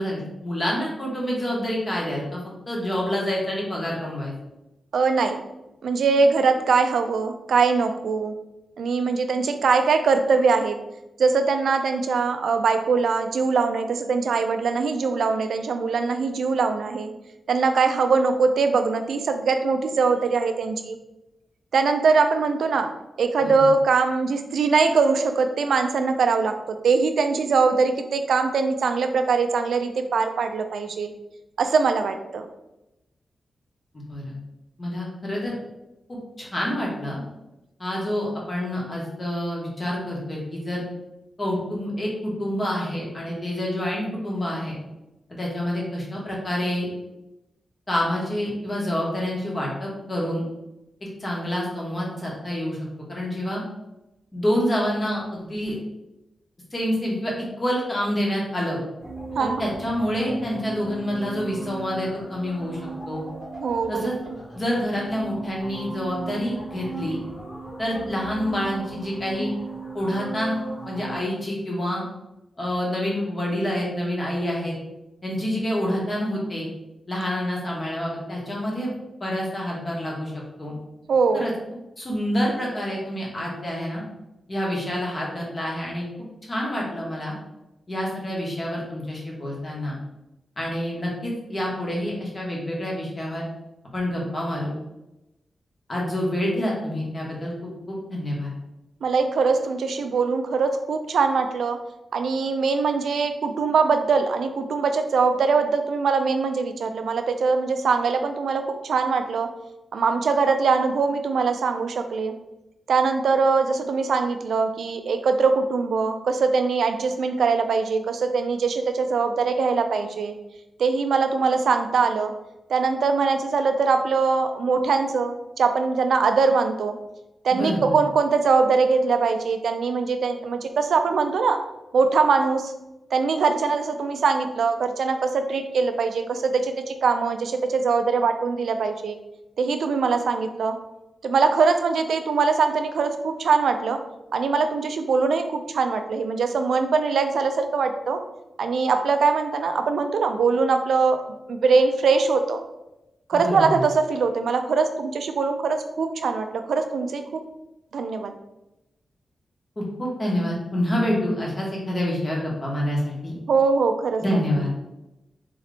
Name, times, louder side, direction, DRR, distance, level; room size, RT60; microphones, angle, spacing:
voice 1, 0.0-2.4 2.7-4.3 23.4-23.6 33.9-34.4 34.8-35.5 36.1-37.2 37.8-40.8 41.4-44.7 45.3-46.9 47.9-50.5 51.2-52.8 53.1-53.6 54.3-55.8 56.7-58.8 59.4-62.8 63.1-63.2 63.9-64.1 64.5-67.2 67.8-69.5 69.9-70.6 70.8-72.0 72.6-74.7 75.2-76.7 77.1-78.9 79.2-80.3 80.6-80.7 81.3-81.5 82.0-84.0 84.5-86.0 86.4-87.3 87.9-89.9 90.6-93.4 93.9-94.7 95.9-98.5 127.5-128.0 153.4-153.8 159.8-163.4 164.2-164.7, equal, 30° left, -3 dB, 1.0 m, -27 dB
voice 2, 4.9-5.4 5.8-8.4 8.8-10.8 11.2-17.1 17.5-21.0 21.7-22.9 23.2-31.1 31.6-32.5 59.4-59.6 63.6-64.0 81.1-81.5 99.0-101.8 102.1-109.5 109.9-112.3 112.9-120.4 120.8-122.3 122.7-127.0 127.4-131.6 131.9-132.7 133.1-139.2 139.6-140.8 141.2-144.0 144.3-148.2 148.6-151.2 151.5-152.6 153.3-157.2 157.9-158.3 163.5-164.4, right 4 dB, 85° right, 7 dB, 0.4 m, -22 dB
sound 1, 59.0-71.2, right 3 dB, 55° left, 1.3 m, -36 dB
3.7 x 2.8 x 3.3 m, 0.94 s
wide cardioid pair, 150°, 0 cm